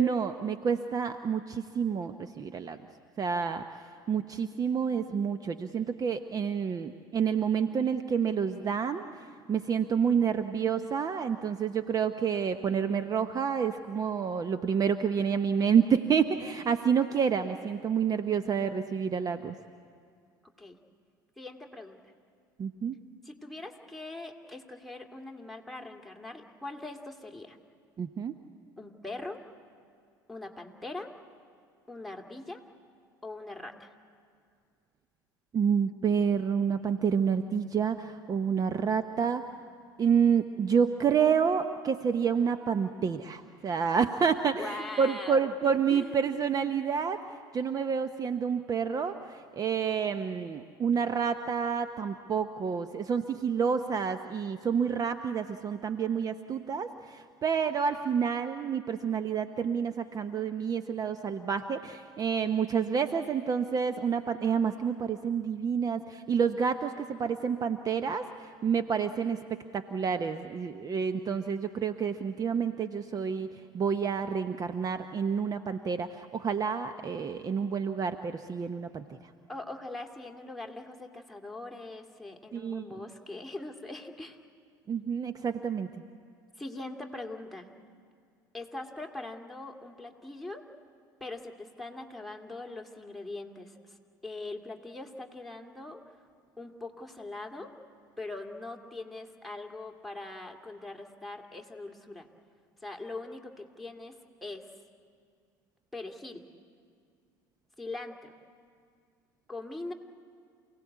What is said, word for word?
No, me cuesta muchísimo recibir halagos. O sea, muchísimo es mucho. Yo siento que en, en el momento en el que me los dan, me siento muy nerviosa, entonces yo creo que ponerme roja es como lo primero que viene a mi mente. Así no quiera, me siento muy nerviosa de recibir halagos. Ok, siguiente pregunta. Uh-huh. Si tuvieras que escoger un animal para reencarnar, ¿cuál de estos sería? Uh-huh. ¿Un perro, una pantera, una ardilla o una rata? Un perro, una pantera, una ardilla o una rata. Yo creo que sería una pantera. O sea, por, por, por mi personalidad, yo no me veo siendo un perro. Eh, una rata tampoco. Son sigilosas y son muy rápidas y son también muy astutas. Pero al final mi personalidad termina sacando de mí ese lado salvaje eh, muchas veces, entonces una pantera, además que me parecen divinas, y los gatos que se parecen panteras me parecen espectaculares, entonces yo creo que definitivamente yo soy, voy a reencarnar en una pantera, ojalá eh, en un buen lugar, pero sí en una pantera. O, ojalá sí en un lugar lejos de cazadores, eh, en sí. un buen bosque, no sé. Uh-huh, exactamente. Siguiente pregunta. Estás preparando un platillo, pero se te están acabando los ingredientes. El platillo está quedando un poco salado, pero no tienes algo para contrarrestar esa dulzura. O sea, lo único que tienes es perejil, cilantro, comino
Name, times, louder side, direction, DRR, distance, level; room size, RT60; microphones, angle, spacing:
voice 1, 0.0-2.8 3.2-3.6 4.1-9.0 9.5-19.5 22.6-22.9 28.0-28.3 35.5-39.4 40.0-47.2 47.5-69.4 69.7-73.5 73.7-79.2 82.5-82.8 84.9-85.9, right 6 dB, 35° right, 10 dB, 0.8 m, -29 dB
voice 2, 21.4-22.1 23.2-27.6 28.8-29.4 30.3-31.1 31.9-32.6 33.2-33.9 44.6-46.2 79.5-84.4 86.6-87.7 88.5-90.7 91.2-94.0 94.2-96.2 96.6-97.7 98.2-102.3 102.8-104.7 105.9-106.4 107.8-108.3 109.5-109.9, left 2 dB, ahead, 1 dB, 2.2 m, -42 dB
28.0 x 17.5 x 8.3 m, 2.2 s
hypercardioid pair, 70°, 11 cm